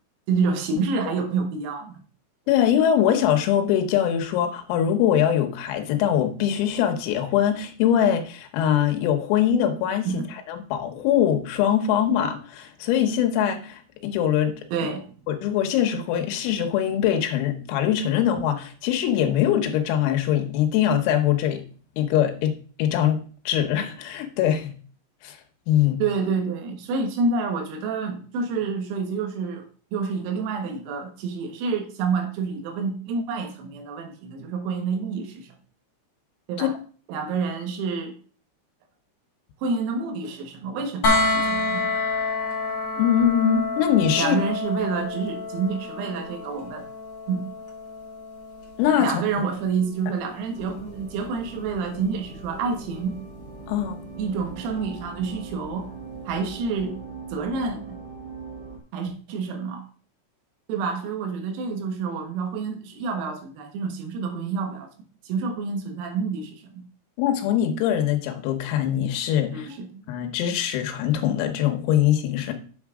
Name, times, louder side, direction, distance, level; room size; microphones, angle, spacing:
voice 1, 0.3-2.0 10.1-10.3 14.7-15.1 26.0-29.7 29.9-35.5 36.5-36.7 37.1-38.2 39.6-41.9 44.2-46.9 47.3-47.5 49.0-53.2 54.2-55.9 56.3-57.0 57.3-58.0 58.9-59.8 60.7-64.9 65.3-66.9 69.5-70.1, right 5 dB, 90° right, 4.2 m, -28 dB
voice 2, 2.5-10.1 10.5-14.5 15.3-21.6 22.0-23.2 23.5-24.7 25.2-25.4 25.7-26.0 36.6-36.7 43.0-44.4 48.8-49.2 53.7-54.0 67.2-69.7 70.1-72.5, left 10 dB, 85° left, 3.8 m, -22 dB
sound 1, 41.0-52.8 54.8-54.9, left 3 dB, 55° left, 1.6 m, -30 dB
sound 2, 50.5-58.8, right 3 dB, 60° right, 3.8 m, -41 dB
8.9 x 7.2 x 3.6 m
omnidirectional pair, 6.0 m